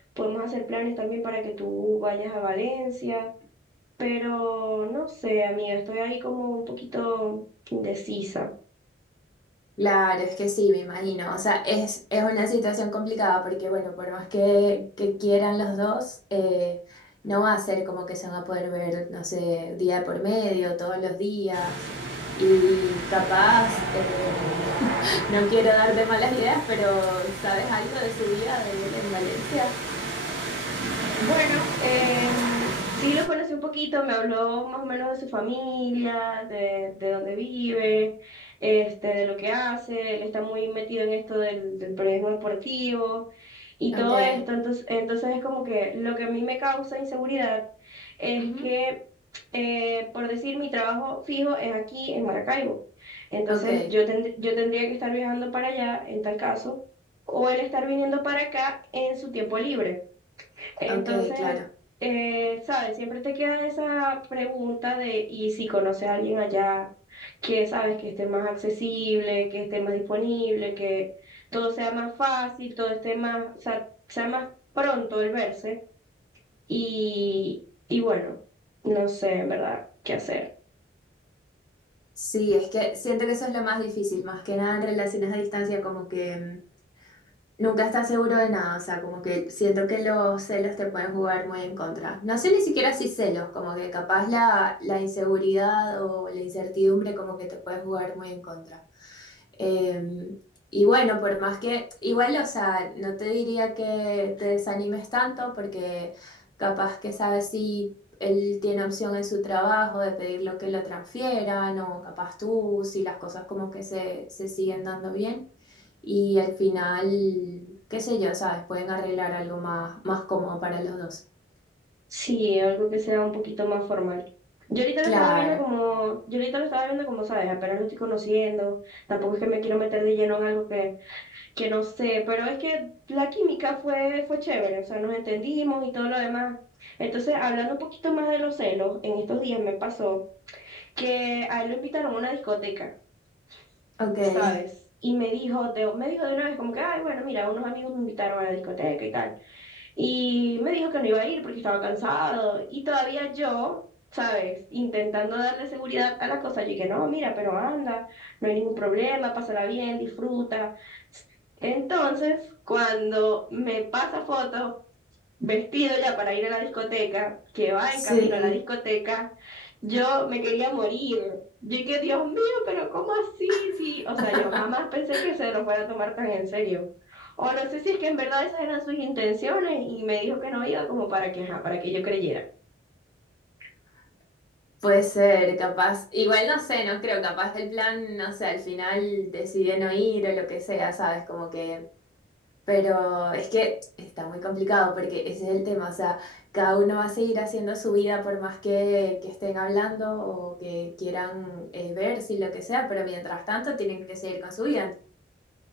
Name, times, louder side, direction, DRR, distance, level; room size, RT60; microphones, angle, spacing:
voice 1, 0.2-3.3 4.0-7.4 7.7-8.5 31.2-32.7 33.0-49.0 49.5-56.8 57.3-60.0 60.6-61.6 62.0-73.8 74.1-74.5 74.7-75.8 76.7-77.6 77.9-78.4 78.8-80.5 122.1-124.2 124.7-136.6 136.8-140.2 140.5-142.9 143.5-143.6 144.3-144.7 145.0-153.8 154.1-161.0 161.6-162.4 162.7-164.7 165.4-182.4, equal, 20° right, 0 dB, 0.6 m, -27 dB
voice 2, 9.8-21.8 22.0-29.7 43.9-44.4 48.4-48.7 53.5-53.9 60.9-61.6 82.2-86.6 87.6-98.6 99.0-100.3 100.7-107.9 108.2-115.4 116.0-121.2 125.0-125.6 144.0-144.6 168.1-168.6 173.5-173.6 174.2-174.6 175.1-175.3 184.8-191.8 192.7-204.9, left 1 dB, 25° left, 0 dB, 0.5 m, -26 dB
sound 1, 21.5-33.3, right 2 dB, 85° right, 0.8 m, -30 dB
2.9 x 2.4 x 2.2 m, 0.39 s
head